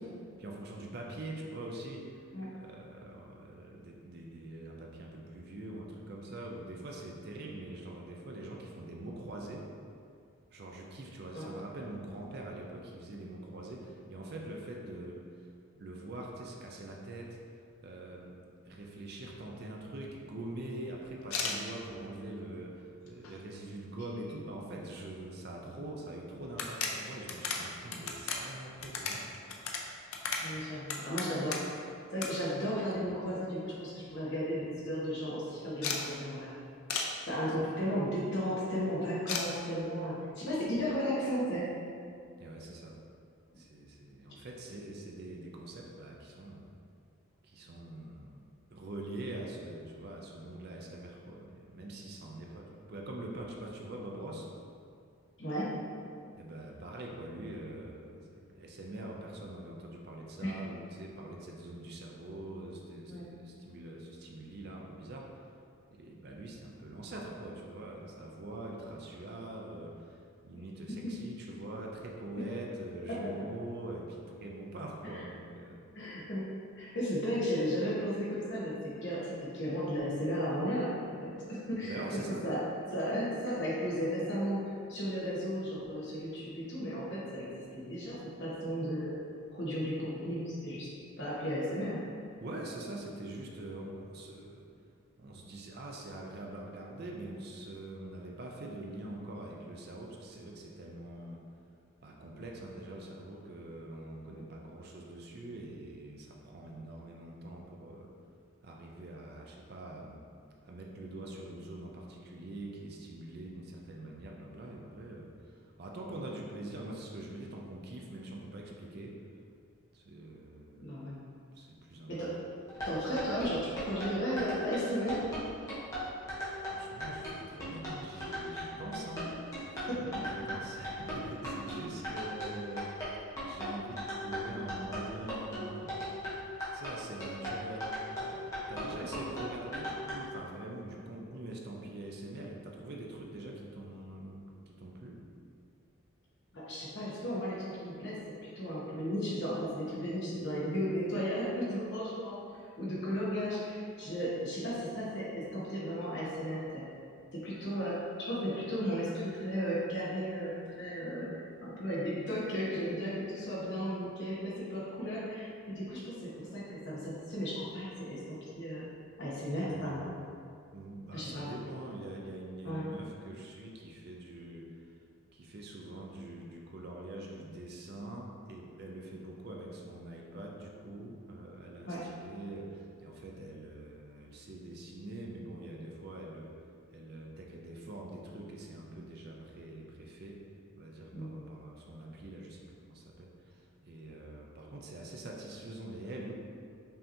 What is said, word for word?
Puis en fonction du papier, tu vois aussi, Ouais. euh, des, des- des- un papier un peu plus vieux ou un truc comme ça, ou des fois c'est terrible, mais genre des fois les gens qui font des mots croisés, genre je kiffe, tu vois, ça me Ouais. rappelle mon grand-père à l'époque qui faisait des mots croisés, et en fait le fait de le voir, tu sais, se casser la tête, euh, réfléchir, tenter un truc, gommer, après passer le doigt pour enlever le, les résidus de gomme et tout, bah en fait je, ça a trop, ça a eu trop d'impact sur moi, et je me suis dit, putain, mais c'est vraiment trop bien. Oui, j'avoue. Ah, moi, j'adore. C'est vrai que j'adore regarder mon croisé, du coup, je pense que je pourrais regarder des heures de gens aussi faire du croisé. Ça a un truc tellement détente, tellement vacances, tellement. euh, Je sais pas, c'est hyper relaxant, tu sais. Et ouais, c'est ça. C'est, c'est- en fait, c'est, c'est des, des concepts bah, qui sont, qui sont reliés à ce, tu vois, à ce monde-là S M R, quoi. Même si ça en est pas. Ouais, comme le peintre, je sais pas, tu vois, Bob Ross, Ouais. et bah, pareil, quoi. Lui, euh, S M R, personne n'avait entendu parler de ça, ou tu sais, parler de cette zone du cerveau, euh, ce, Ouais. ce, stimuli, ce stimuli-là un peu bizarre. Et bah, lui, c'est un peu l'ancêtre, quoi, tu vois. Sa voix ultra suave, euh, limite sexy, tu vois, très poète, euh, jeu de mots, et puis très bon peintre, quoi. Donc, euh, Et c'est vrai que j'y avais jamais pensé comme ça, mais c'est car- c'était clairement de la S M R avant l'heure, en fait. ben ouais, c'est Parce que ça. ça, ça, ça, ça a explosé récemment sur les réseaux, genre euh, sur YouTube et tout, mais en fait, ça existait déjà, cette façon de produire du contenu. C'était juste pas appelé A S M R. Ouais, c'est ça, c'était juste, euh, on se, on se disait, ah, c'est agréable à regarder, mais on se, on n'avait pas fait de lien encore avec le cerveau, parce que c'est vrai que c'est tellement bah, complexe, hein, déjà, le cerveau, qu'on ne connaît pas grand-chose dessus, et ça prend énormément de temps pour euh, arriver à, je sais pas, à mettre le doigt sur une zone en particulier qui est stimulée d'une certaine manière, blabla, et après, euh, bah, tant qu'on a du plaisir, moi, c'est ce que je me dis, tant qu'on kiffe, même si on ne peut pas expliquer, c'est euh, Bah ouais. c'est le plus Et t'en important. t'en ferais, toi, genre, tu produirais euh, A S M R? Franchement, je voudrais bien, hein, j'y j'y pense, hein. Faudrait, c'est c'est juste que j'ai envie de trouver un moyen, tu sais, assez naturel. T'as déjà essayé de regarder du coup, enfin vraiment du contenu estampillé A S M R, t'as trouvé des trucs déjà qui t'ont qui t'ont plu? Bah, je sais pas, justement, moi, les trucs qui me plaisent, c'est plutôt un peu niche. Genre, enfin, c'est des trucs de niche, c'est dans les vidéos de nettoyage ou de rangement ou de coloriage. Je, je sais pas si ça, c'est estampillé vraiment A S M R, tu sais. C'est plutôt, euh, je pense que c'est plutôt mon esprit très euh, carré, euh, très, euh, un peu avec des tocs, euh, que j'aime bien que tout soit bien, nickel, passer plein de couleurs. Et du coup, je pense que c'est pour ça que ça me satisfait, mais je crois pas que c'est estampillé euh, A S M R, ça, hein. Mm, Je bah sais ça pas. dépend, hein. Il y a, il y a une, il y a une Ouais. meuf que je suis qui fait du qui fait souvent du, du coloriage, du dessin, et elle le fait beaucoup avec son iPad, du coup, euh, elle a un Ouais. stylet, euh, et en fait, elle, euh, elle sait dessiner, mais bon, il y a des fois, elle, elle intègre des formes, des trucs, et c'est un peu déjà pré, préfait, on va dire, par, Mm. par son appli, là, je sais plus comment ça s'appelle. Et euh, par contre, c'est assez satisfaisant, et elle,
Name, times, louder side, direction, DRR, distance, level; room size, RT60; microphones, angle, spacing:
voice 1, 0.4-2.2 2.5-9.7 10.5-15.2 15.7-17.4 17.8-18.4 18.6-29.2 37.3-37.5 40.6-40.8 42.4-43.0 43.6-46.6 47.4-54.5 56.4-65.4 65.9-70.2 70.4-75.9 81.8-82.5 92.4-94.6 95.2-101.4 102.0-108.1 108.6-110.2 110.7-119.1 119.9-120.9 121.5-122.1 126.7-129.3 129.6-136.2 136.7-145.2 169.7-170.1 170.7-174.7 175.3-186.5 186.9-190.4 190.7-196.3, right 1 dB, 50° right, -1 dB, 0.4 m, -44 dB
sound 1, 21.2-21.6 22.3-22.4 22.9-23.6 23.9-24.0 24.2-24.3 25.7-25.8 26.1-26.2 26.5-31.8 32.2-32.3 32.6-33.4 33.7-33.8 34.1-34.2 34.4-34.8 35.8-36.0 36.9-37.1 39.3-39.5, left 5 dB, 80° left, 0.5 m, -36 dB
voice 2, 30.4-31.6 32.1-36.5 37.3-41.7 55.4-55.7 60.4-60.5 63.1-63.2 70.9-71.1 72.4-72.5 73.1-73.5 75.0-75.2 75.9-76.5 76.8-82.6 82.9-89.1 89.5-90.9 91.2-92.0 104.3-104.4 120.8-121.2 122.1-122.4 122.8-125.3 129.9-130.0 146.5-148.2 148.6-152.4 152.8-156.9 157.3-168.8 169.2-170.1 171.1-171.5 172.6-172.8 181.9-182.0 191.1-191.5, equal, 55° left, -6 dB, 1.0 m, -35 dB
sound 2, 122.7-140.2, equal, 15° left, 0.9 m, -38 dB
5.4 x 2.9 x 2.6 m, 2.3 s
head